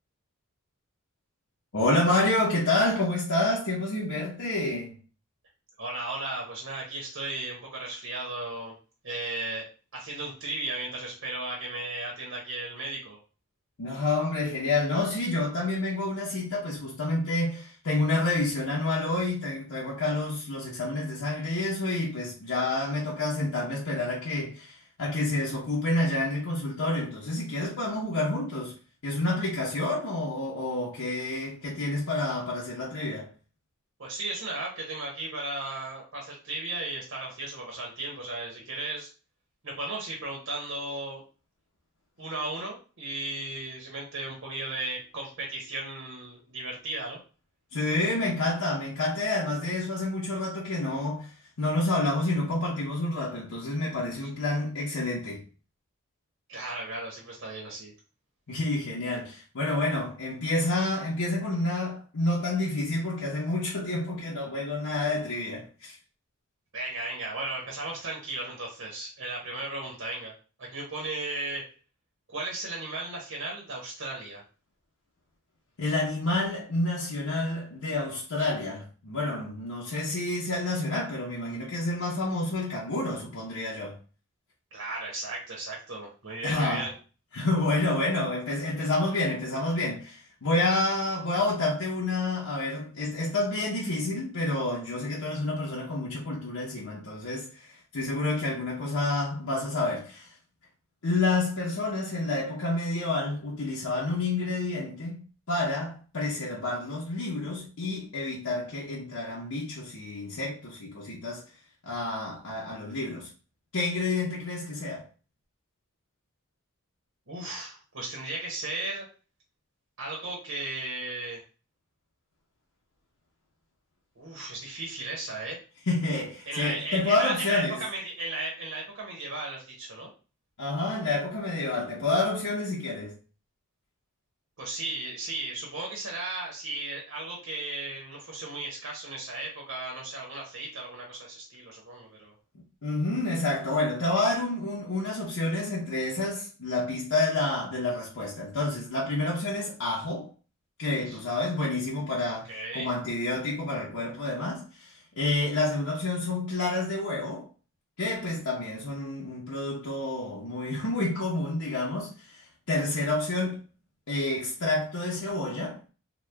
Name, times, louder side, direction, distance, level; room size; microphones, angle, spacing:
voice 1, 1.7-4.9 13.8-28.7 29.0-33.3 47.7-51.3 51.6-55.4 58.5-65.9 75.8-84.0 86.4-86.9 87.3-100.3 101.0-111.4 111.8-113.3 113.7-115.1 125.9-127.8 130.6-133.1 142.8-150.3 150.8-157.5 158.0-162.4 162.7-163.6 164.1-165.9, left 2 dB, 85° left, 0.7 m, -29 dB
voice 2, 5.8-8.8 9.0-13.2 34.0-39.1 39.6-41.2 42.2-47.2 56.5-57.9 66.7-70.3 70.6-71.7 72.3-74.4 78.4-78.5 84.7-86.9 117.3-119.1 120.0-121.4 124.2-125.6 126.5-130.1 134.6-142.3 151.0-151.2 152.3-152.9, right 2 dB, 70° right, 0.9 m, -35 dB
2.9 x 2.2 x 3.3 m
head